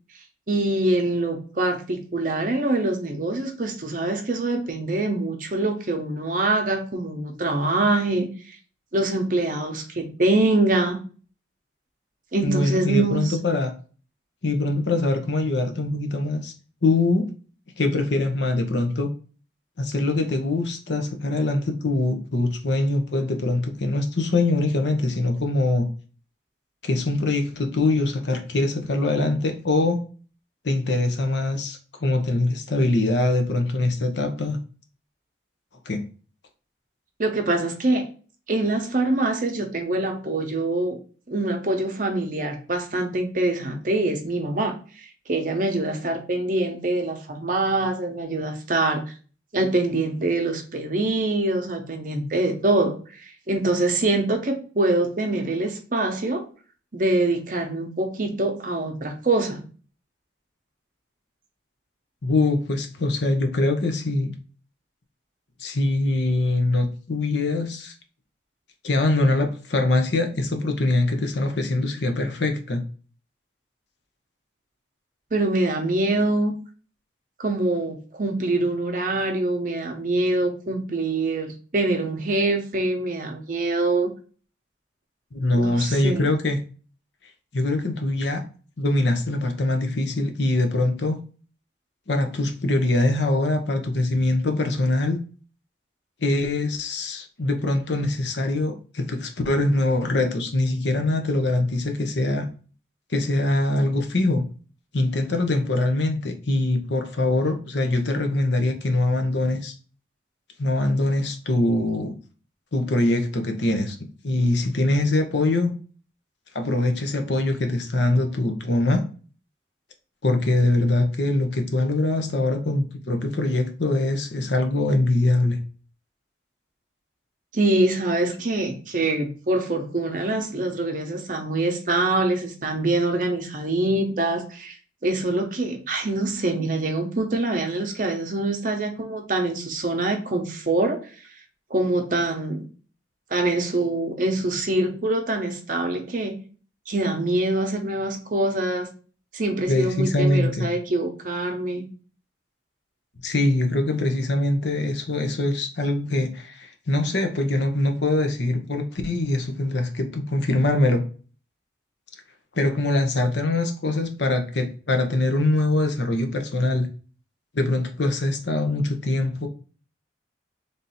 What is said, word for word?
Y en lo particular, en lo de los negocios, pues tú sabes que eso depende de mucho lo que uno haga, cómo uno trabaje, los empleados que tenga. Bueno, Entonces, y de pronto nos, para, y de pronto para saber cómo ayudarte un poquito más, ¿tú qué prefieres más? De pronto hacer lo que te gusta, sacar adelante tu, tu sueño, pues de pronto que no es tu sueño únicamente, sino como que es un proyecto tuyo, sacar, quieres sacarlo adelante, o te interesa más como tener estabilidad de pronto en esta etapa, ¿o qué? lo que pasa es que en las farmacias yo tengo el apoyo, un apoyo familiar bastante interesante y es mi mamá, que ella me ayuda a estar pendiente de las farmacias, me ayuda a estar al pendiente de los pedidos, al pendiente de todo. Entonces siento que puedo tener el espacio de dedicarme un poquito a otra cosa. Uh, pues, o sea, yo creo que si, si no tuvieras que abandonar la farmacia, esta oportunidad que te están ofreciendo sería perfecta. Pero me da miedo como cumplir un horario, me da miedo cumplir, tener un jefe, me da miedo, no No, o sea, yo sé. creo que, yo creo que tú ya dominaste la parte más difícil y de pronto para tus prioridades ahora, para tu crecimiento personal, es de pronto necesario que tú explores nuevos retos. Ni siquiera nada te lo garantiza que sea, que sea algo fijo. Inténtalo temporalmente y por favor, o sea, yo te recomendaría que no abandones, no abandones tu, tu proyecto que tienes. Y si tienes ese apoyo, aprovecha ese apoyo que te está dando tu, tu mamá, porque de verdad que lo que tú has logrado hasta ahora con tu propio proyecto es, es algo envidiable. Sí, sabes que, que por fortuna las, las droguerías están muy estables, están bien organizaditas. Eso es lo que, ay, no sé, mira, llega un punto en la vida en los que a veces uno está ya como tan en su zona de confort, como tan, tan en su, en su círculo tan estable que, que da miedo hacer nuevas cosas. Siempre he sido muy temerosa Precisamente. de equivocarme. Sí, yo creo que precisamente eso, eso es algo que, no sé, pues yo no, no puedo decidir por ti y eso tendrás que tú confirmármelo. Pero como lanzarte en unas cosas para que, para tener un nuevo desarrollo personal. De pronto tú has estado mucho tiempo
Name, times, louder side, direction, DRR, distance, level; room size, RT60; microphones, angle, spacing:
voice 1, 0.5-8.6 8.9-11.0 12.3-13.4 37.2-38.0 38.5-41.0 41.3-49.0 49.5-56.4 56.9-59.6 75.3-76.5 77.4-84.1 85.5-86.2 127.5-134.8 135.0-141.0 141.7-142.6 143.3-146.4 146.9-148.9 149.3-151.9, right 2 dB, 45° right, 4 dB, 0.7 m, -24 dB
voice 2, 12.4-13.7 14.4-16.5 16.8-17.3 17.8-19.1 19.8-25.9 26.8-30.0 30.6-34.6 35.9-36.0 62.2-64.3 65.6-67.9 68.8-72.8 85.3-86.6 87.5-88.4 88.8-91.2 92.1-95.2 96.2-102.5 103.1-104.4 104.9-109.7 110.6-112.2 112.7-114.0 114.2-115.7 116.5-119.0 120.2-125.6 149.7-150.7 153.2-161.0 162.5-166.9 167.5-169.5, left 2 dB, 70° left, 6 dB, 0.8 m, -23 dB
3.5 x 2.6 x 4.1 m, 0.38 s
head